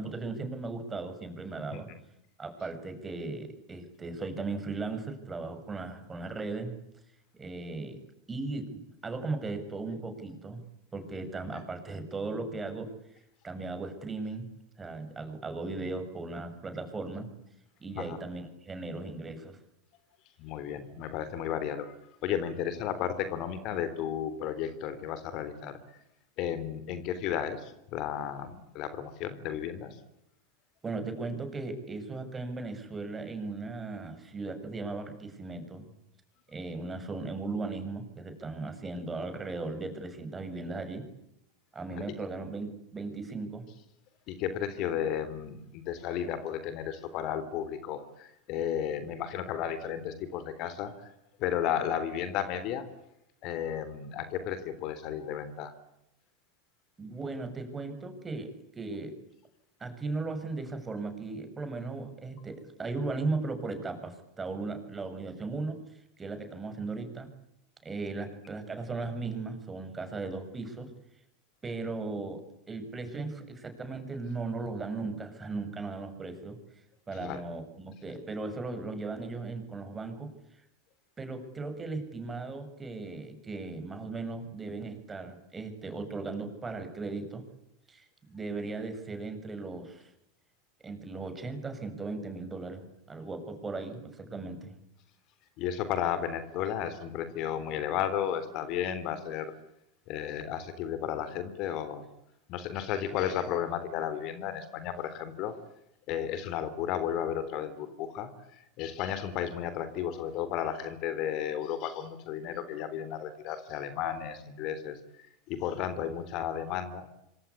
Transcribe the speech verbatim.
computación siempre me ha gustado, siempre me ha dado. Ujú. Aparte que este, soy también freelancer, trabajo con, la- con las redes eh, y hago como que de todo un poquito, porque tam- aparte de todo lo que hago, también hago streaming, o sea, hago, hago videos por una plataforma y de ahí Ajá. también genero ingresos. Muy bien, me parece muy variado. Oye, me interesa la parte económica de tu proyecto, el que vas a realizar. ¿En, en qué ciudad es la, la promoción de viviendas? Bueno, te cuento que eso es acá en Venezuela, en una ciudad que se llama Barquisimeto, eh, una zona, en un urbanismo que se están haciendo alrededor de trescientas viviendas allí. A mí me ¿Y, otorgaron veinte veinticinco. y qué precio de, de salida puede tener esto para el público? Eh, me imagino que habrá diferentes tipos de casa, pero la, la vivienda media, eh, ¿a qué precio puede salir de venta? Bueno, te cuento que, que aquí no lo hacen de esa forma. Aquí, por lo menos, este, hay urbanismo, pero por etapas. Está una- la urbanización uno, que es la que estamos haciendo ahorita. Eh, las, las casas son las mismas, son casas de dos pisos, pero el precio ex- exactamente no nos lo dan nunca. O sea, nunca nos dan los precios para Vale. no, como que, pero eso lo, lo llevan ellos en- con los bancos. Pero creo que el estimado que, que más o menos deben estar este, otorgando para el crédito debería de ser entre los, entre los ochenta a ciento veinte mil dólares, algo por por ahí exactamente. ¿Y eso para Venezuela es un precio muy elevado? ¿Está bien? ¿Va a ser eh, asequible para la gente? O no sé, no sé allí cuál es la problemática de la vivienda. En España, por ejemplo, eh, es una locura, vuelve a haber otra vez burbuja. España es un país muy atractivo, sobre todo para la gente de Europa con mucho dinero que ya vienen a retirarse, alemanes, ingleses, y por tanto hay mucha demanda,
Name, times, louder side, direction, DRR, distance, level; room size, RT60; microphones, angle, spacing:
voice 1, 0.0-1.9 2.4-6.8 7.4-8.0 8.3-10.6 10.9-12.9 13.4-14.5 14.8-17.3 17.8-19.6 30.8-35.8 36.5-41.1 41.7-43.6 57.0-59.2 59.8-65.8 66.2-67.3 67.8-70.9 71.6-76.6 77.1-80.3 80.6-80.7 81.2-87.4 87.9-90.1 90.8-94.8, right 3 dB, 20° right, 7 dB, 7.3 m, -37 dB
voice 2, 20.4-21.9 22.2-25.8 26.4-30.0 41.9-42.0 44.3-51.1 51.4-52.8 53.4-55.7 77.1-77.4 95.6-99.5 100.1-102.1 102.5-105.5 106.1-115.0 115.5-117.1, left 9 dB, 50° left, 12 dB, 3.6 m, -33 dB
27.0 x 26.0 x 8.5 m, 0.81 s
figure-of-eight pair, 85°, 0 cm